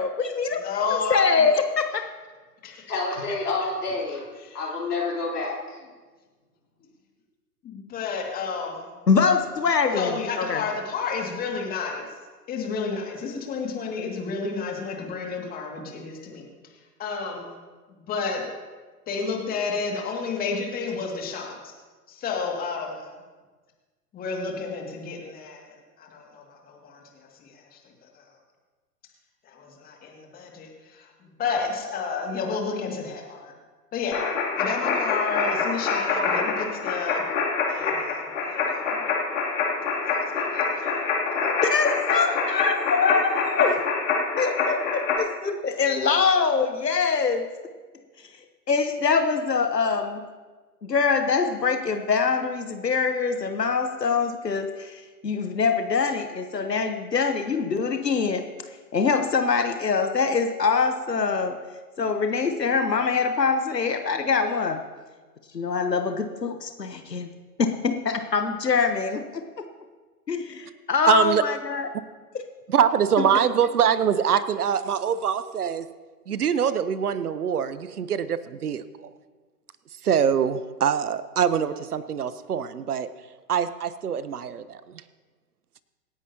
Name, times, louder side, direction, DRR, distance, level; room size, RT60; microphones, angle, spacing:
voice 1, 0.0-2.1 9.1-10.6 41.6-43.8 44.4-47.5 48.7-50.2 50.8-58.4 58.9-61.6 62.0-64.8 65.5-67.3 67.6-69.6 70.3-71.9 72.3-72.5, left 5 dB, 85° left, 7 dB, 1.1 m, -24 dB
voice 2, 0.6-1.3 2.6-2.8 4.4-4.6 7.6-8.9 9.9-12.1 12.5-16.5 17.0-17.6 18.1-18.4 19.1-21.7 22.1-23.1 24.1-27.0 27.4-27.8 29.5-31.1 31.4-33.5 33.9-34.2 34.6-37.2 37.7-39.0 40.0-41.0, left 5 dB, 20° left, 1 dB, 2.1 m, -31 dB
voice 3, 2.9-5.8, left 3 dB, 70° left, -3 dB, 3.8 m, -29 dB
sound 1, 34.1-45.2, left 4 dB, 55° left, 2.8 m, -26 dB
voice 4, 71.1-71.4 72.7-75.9 76.3-78.8 80.0-83.1 83.5-84.8, right 8 dB, 70° right, 14 dB, 0.9 m, -23 dB
25.5 x 9.8 x 2.8 m, 1.4 s
figure-of-eight pair, 115°, 48 cm